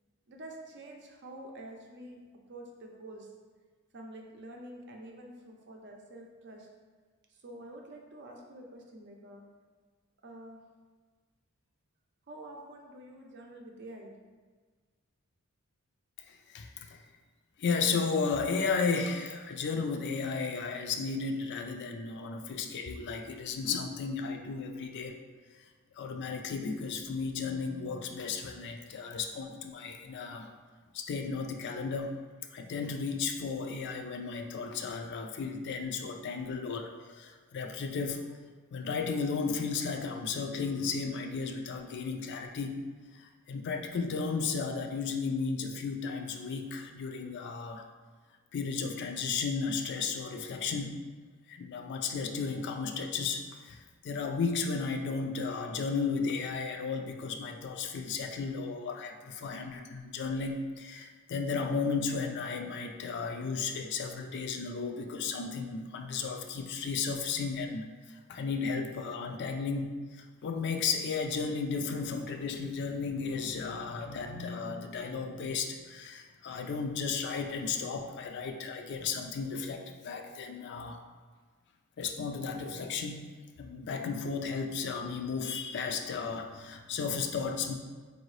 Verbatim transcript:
That has changed how I actually approach the goals from like learning and even for, for the self trust. So I would like to ask you a question like, uh, uh, how often do you journal with A I? Yeah, so uh, A I, journal with A I as needed rather than on a fixed schedule. Like it isn't something I do every day automatically because for me, journaling works best when it uh, responds to my inner state, not the calendar. I tend to reach for A I when my thoughts are uh, feel tense or tangled or repetitive. When writing alone feels like I'm circling the same ideas without gaining clarity. In practical terms, uh, that usually means a few times a week during uh, periods of transition, uh, stress, or reflection, and uh, much less during calm stretches. There are weeks when I don't uh, journal with A I at all because my thoughts feel settled or I prefer handwritten journaling. Then there are moments when I might uh, use it several days in a row because something unresolved keeps resurfacing and I need help uh, untangling. What makes A I journaling different from traditional journaling is uh, that uh, the dialogue based. I don't just write and stop. I write, I get something reflected back, then uh, respond to that reflection. Back and forth helps uh, me move past uh, surface thoughts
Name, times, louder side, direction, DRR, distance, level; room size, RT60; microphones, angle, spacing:
voice 1, 0.3-2.2 2.5-3.3 3.9-6.7 7.3-9.5 10.2-10.6 12.3-14.2, right 1 dB, 50° right, 1 dB, 0.6 m, -47 dB
voice 2, 16.3-17.0 17.6-25.2 26.0-30.5 30.9-32.2 32.5-38.2 38.7-42.9 43.1-47.9 48.5-51.0 51.5-81.0 82.0-83.2 83.6-87.7, left 5 dB, 50° left, 4 dB, 0.4 m, -34 dB
4.5 x 2.6 x 3.2 m, 1.5 s
head